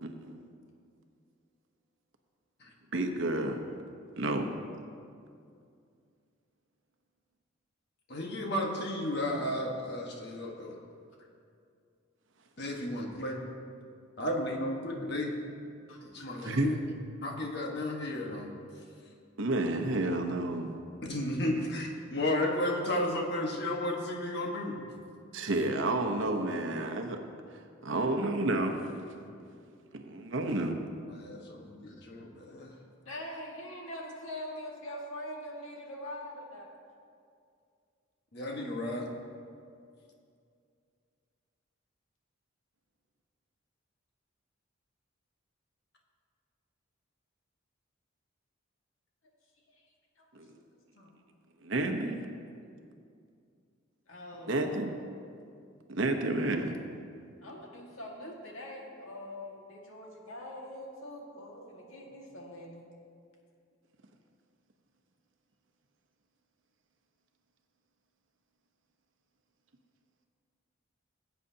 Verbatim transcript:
Bigger, no. When you get about to you, I, I, I stay up though. Then if you want to play, I don't make no play today. I'll get goddamn hair though. Man, hell no. More every time somebody shit, I want to see what he gonna do. Shit, I don't know, man. I don't know now. I don't know. Yeah, I need a ride. Nancy. Um, Nancy. Nancy, man. I'm gonna do something else today. Um, the Georgia game too. Boy, I'm finna get me some money.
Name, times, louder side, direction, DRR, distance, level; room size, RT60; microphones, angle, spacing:
voice 1, 0.0-0.4 2.9-3.6 4.2-4.5 16.4-16.7 19.4-20.7 25.3-27.2 27.8-28.8 29.9-30.8 50.3-50.6 51.6-52.2 54.5-54.9 55.9-56.8, right 2 dB, 70° right, 5 dB, 0.9 m, -30 dB
voice 2, 8.1-10.8 12.6-13.4 14.2-15.3 16.0-16.8 17.2-18.5 21.0-24.8 31.1-32.7 38.3-39.1 51.0-51.1 62.0-62.1, left 1 dB, 55° left, 0 dB, 1.4 m, -33 dB
voice 3, 15.9-16.3 31.9-32.0 33.1-36.7 50.2-50.3 54.1-55.0 57.4-62.8, left 1 dB, 85° left, -1 dB, 1.8 m, -43 dB
17.5 x 8.2 x 2.8 m, 2.3 s
head